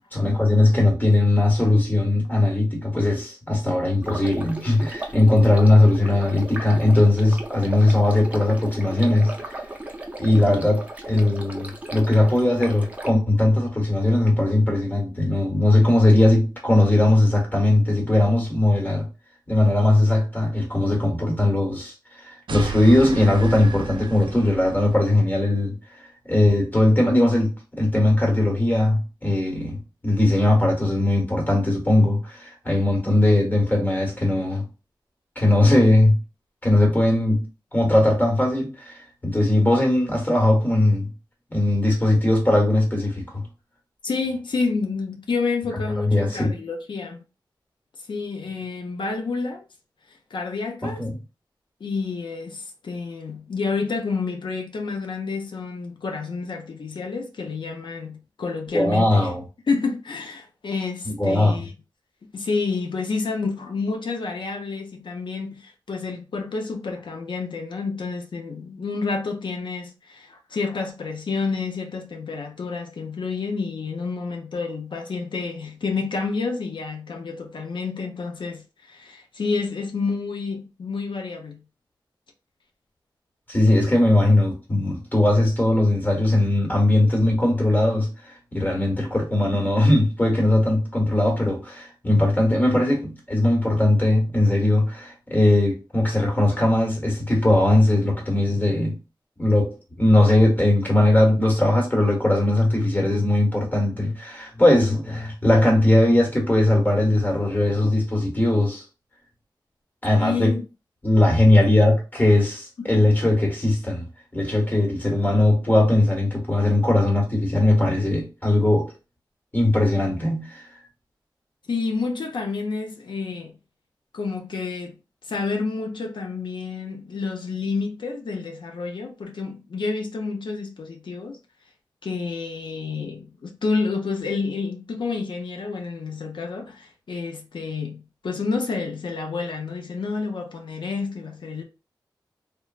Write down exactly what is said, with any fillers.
Son ecuaciones que no tienen una solución analítica, pues es hasta ahora imposible encontrar una solución analítica, entonces hacemos eso a base de puras aproximaciones. Y la verdad, el- lo que se ha podido hacer con tantas aproximaciones me parece impresionante. No, no sé cómo sería si conociéramos exactamente, si pudiéramos modelar de manera más exacta el cómo se comportan los, los fluidos y en algo tan importante como lo tuyo. La verdad me parece genial el, eh, todo el tema, digamos, el, el tema en cardiología, eh, el diseño de aparatos es muy importante, supongo. Hay un montón de, de enfermedades que no, que no se, que no se pueden como tratar tan fácil. Entonces, si vos en- has trabajado como en, en dispositivos para algo en específico, Sí, sí, yo me he enfocado mucho cardiología, en sí. cardiología. Sí, en válvulas Ok, cardíacas y este, y ahorita como mi proyecto más grande son corazones artificiales que le llaman coloquialmente. wow, wow. Este, sí, pues sí son muchas variables y también pues el cuerpo es súper cambiante, ¿no? Entonces en un rato tienes ciertas presiones, ciertas temperaturas que influyen y en un momento el paciente tiene cambios y ya cambió totalmente, entonces sí es, es muy, muy variable. Sí, sí, es que me imagino, mm, tú haces todos los ensayos en ambientes muy controlados y realmente el cuerpo humano no, puede que no sea tan controlado, pero impactante. Me parece, es muy importante, en serio, eh, como que se reconozca más este tipo de avances, lo que tú me dices de, lo, no sé en qué manera los trabajas, pero lo de corazones artificiales es muy importante. Pues la cantidad de vidas que puede salvar el desarrollo de esos dispositivos, además de Sí, la genialidad que es el hecho de que existan, el hecho de que el ser humano pueda pensar en que pueda hacer un corazón artificial, me parece algo impresionante. sí, mucho también es eh, como que saber mucho también los límites del desarrollo, porque yo he visto muchos dispositivos que tú, pues el, el- tú como ingeniero, bueno, en nuestro caso, este, pues uno se, se la vuela, ¿no? Dice, no, le voy a poner esto y va a ser el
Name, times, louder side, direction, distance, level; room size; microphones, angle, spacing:
voice 1, 0.2-9.3 10.2-19.0 19.5-34.6 35.3-36.2 36.6-41.1 41.5-43.4 46.0-46.5 50.8-51.2 58.7-59.4 61.0-61.6 83.5-99.0 99.4-108.8 110.0-110.5 111.0-114.1 114.3-118.9 119.5-120.6, left 1 dB, 25° left, 1.2 m, -19 dB
Stream, 4.0-13.1, right 2 dB, 20° right, 0.5 m, -36 dB
sound 1, 22.5-25.0, right 5 dB, 80° right, 0.4 m, -34 dB
voice 2, 44.0-47.2 48.1-49.6 50.1-51.1 51.8-59.2 59.7-61.7 62.3-81.6 110.2-110.6 115.3-115.4 121.7-123.6 124.1-125.0 125.2-131.4 132.0-141.6, left 4 dB, 75° left, 0.5 m, -29 dB
3.1 x 2.1 x 2.3 m
wide cardioid pair, 95°, 8 cm